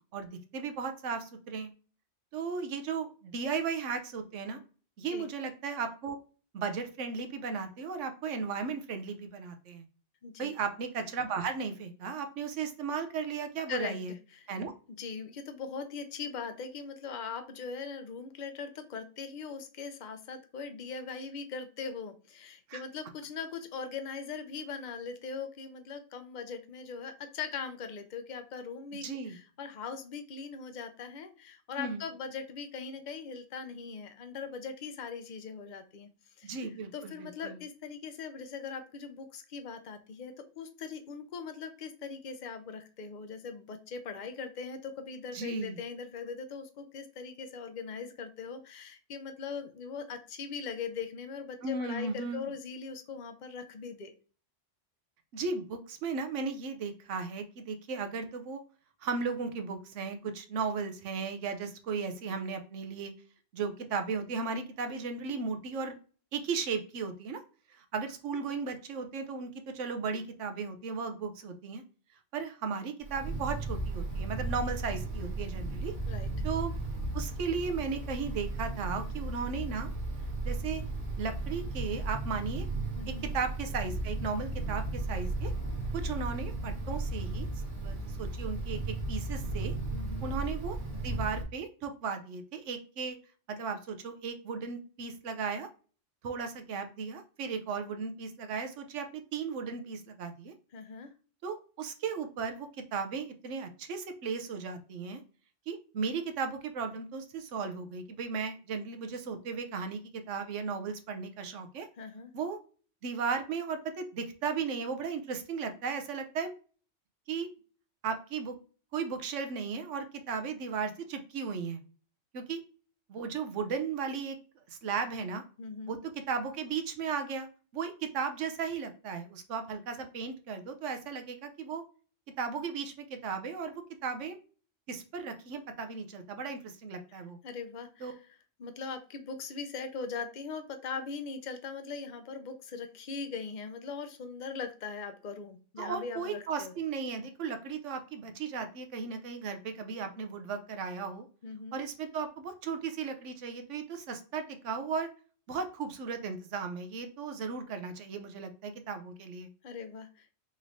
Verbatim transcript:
और दिखते भी बहुत साफ-सुथरे हैं। तो ये जो डीआईवाई हैक्स होते हैं ना, ये जी, मुझे लगता है आपको बजट फ्रेंडली भी बनाते हैं और आपको एनवायरनमेंट फ्रेंडली भी बनाते हैं। भई जी, आपने कचरा बाहर नहीं फेंका, आपने उसे इस्तेमाल कर लिया, क्या बुराई करेक्ट। है? है ना? जी, ये तो बहुत ही अच्छी बात है कि मतलब आप जो है रूम क्लटर तो करते ही हो, उसके साथ-साथ कोई डीआईवाई भी करते हो, कि मतलब कुछ ना कुछ ऑर्गेनाइज़र भी बना लेते हो कि मतलब कम बजट में जो है अच्छा काम कर लेते हो कि आपका रूम भी जी। और हाउस भी क्लीन हो जाता है और हुँ। आपका बजट भी कहीं न कहीं हिलता नहीं है, अंडर बजट ही सारी चीज़ें हो जाती हैं। जी, तो बिल्कुल, फिर मतलब बिल्कुल। इस तरीके से अब जैसे अगर आपकी जो बुक्स की बात आती है तो उस तरी उनको मतलब किस तरीके से आप रखते हो? जैसे बच्चे पढ़ाई करते हैं तो कभी इधर फेंक देते जी। हैं, इधर फेंक देते हैं, तो उसको किस तरीके से ऑर्गेनाइज़ करते हो कि मतलब वो अच्छी भी लगे देखने में और बच्चे पढ़ाई हुँ, करके और हुँ। ईज़िली उसको वहाँ पर रख भी दें? जी, बुक्स में ना मैंने ये देखा है कि देखिए अगर तो वो हम लोगों की बुक्स हैं, कुछ नॉवेल्स हैं या जस्ट कोई ऐसी हमने अपने लिए जो किताबें होती हैं, हमारी किताबें जनरली मोटी और एक ही शेप की होती है ना। अगर स्कूल गोइंग बच्चे होते हैं तो उनकी तो चलो बड़ी किताबें होती हैं, वर्क बुक्स होती हैं। पर हमारी किताबें बहुत छोटी होती हैं, मतलब नॉर्मल साइज़ की होती है जनरली। राइट। तो उसके लिए मैंने कहीं देखा था कि उन्होंने ना जैसे लकड़ी के आप मानिए एक किताब के साइज़ का, एक नॉर्मल किताब के साइज़ के कुछ उन्होंने पट्टों से ही स ब सोचिए उनके एक-एक पीसेस से उन्होंने वो दीवार पे ठुकवा दिए थे। एक के मतलब आप सोचो एक वुडन पीस लगाया, थोड़ा-सा गैप दिया, फिर एक और वुडन पीस लगाया, सोचिए आपने तीन वुडन पीस लगा दिए। हाँ, हाँ। तो उसके ऊपर वो किताबें इतने अच्छे से प्लेस हो जाती हैं कि मेरी किताबों की प्रॉब्लम तो उससे सॉल्व हो गई कि भई मैं जनरली मुझे सोते हुए कहानी की किताब या नॉवेल्स पढ़ने का शौक है। हाँ, हाँ। वो दीवार में और पता है दिखता भी नहीं है, वो बड़ा इंटरेस्टिंग लगता है। ऐसा लगता है कि आपकी बुक कोई बुक शेल्फ नहीं है और किताबें दीवार से चिपकी हुई हैं। क्योंकि वो जो वुडन वाली एक स्लैब है ना, हुँ, वो हुँ। तो किताबों के बीच में आ गया। वो एक किताब जैसा ही लगता है। उसको आप हल्का-सा पेंट कर दो तो ऐसा लगेगा कि वो किताबों के बीच में किताब है और वो किताबें किस पर रखी हैं पता भी नहीं चलता। बड़ा इंटरेस्टिंग लगता है वो। अरे वाह! तो मतलब आपकी बुक्स भी सेट हो जाती हैं और पता भी नहीं चलता मतलब यहाँ पर बुक्स रखी गई हैं मतलब और सुंदर लगता है आपका रूम, हाँ, जहाँ और भी आप कोई रखते हो। कॉस्टिंग नहीं है। देखो लकड़ी तो आपकी बच ही जाती है कहीं न कहीं घर पे कभी आपने वुडवर्क कराया हो हुँ, हुँ। और इसमें तो आपको बहुत छोटी-सी लकड़ी चाहिए, तो ये तो सस्ता, टिकाऊ और बहुत खूबसूरत इंतज़ाम है। ये तो ज़रूर करना चाहिए मुझे लगता है किताबों के लिए। अरे वाह!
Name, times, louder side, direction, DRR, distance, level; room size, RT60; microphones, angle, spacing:
voice 1, 0.1-1.7 2.3-4.6 5.0-6.2 6.5-9.8 10.4-14.1 14.5-14.7 22.7-22.8 28.9-29.4 31.8-32.0 36.4-37.6 45.3-45.8 51.6-52.5 55.3-58.6 59.0-63.1 63.5-66.0 66.3-67.4 67.7-71.8 72.3-75.9 76.4-76.7 77.1-79.9 80.4-80.8 81.2-82.7 83.3-85.5 85.9-87.5 87.8-88.8 89.1-89.7 90.2-90.8 91.0-93.2 93.5-95.7 96.2-100.5 101.4-105.2 105.7-111.9 112.3-112.6 113.0-116.5 117.3-117.5 118.0-118.6 118.9-121.8 122.3-122.6 123.1-124.4 124.7-125.4 125.9-127.5 127.7-131.8 132.4-134.4 134.9-137.4 138.0-138.1 145.8-151.3 151.7-155.1 155.5-159.5, right 5 dB, 90° right, 7 dB, 1.1 m, -36 dB
voice 2, 10.2-10.5 13.7-14.5 15.0-36.1 36.4-36.6 36.9-54.1 76.1-76.3 82.9-83.4 89.9-90.3 100.7-101.1 112.0-112.3 125.6-126.0 137.1-138.1 138.6-146.7 151.4-151.8 159.6-160.3, left 5 dB, 50° left, 8 dB, 0.7 m, -40 dB
Wind, 73.0-91.4, right 2 dB, 45° right, 1.5 m, -35 dB
5.4 x 3.2 x 2.6 m, 0.38 s
omnidirectional pair, 1.2 m